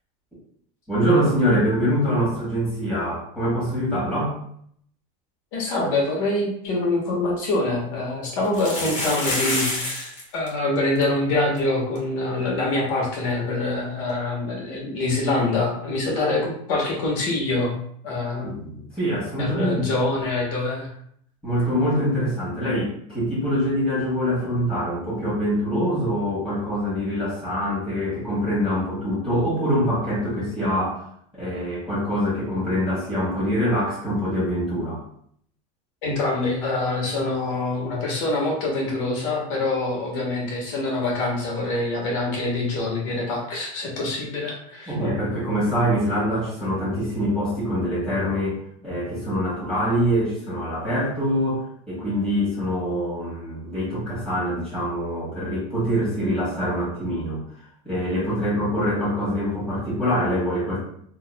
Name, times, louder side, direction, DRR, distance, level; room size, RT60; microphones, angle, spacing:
voice 1, 0.9-4.4 18.4-19.9 21.4-31.1 31.3-35.0 44.9-48.6 48.8-57.4 57.8-60.8, equal, 5° left, -11 dB, 1.5 m, -24 dB
voice 2, 5.5-17.7 18.0-18.6 19.4-20.9 36.0-44.9, left 2 dB, 70° left, -2 dB, 1.5 m, -25 dB
sound 1, 6.8-6.9 7.2-7.3 8.4-10.2 10.5-10.6 10.8-11.0 11.6-11.7 12.0-12.1 14.1-14.2, left 1 dB, 45° left, 1.5 m, -27 dB
4.7 x 2.9 x 2.2 m, 0.67 s
supercardioid pair, 150°, 18 cm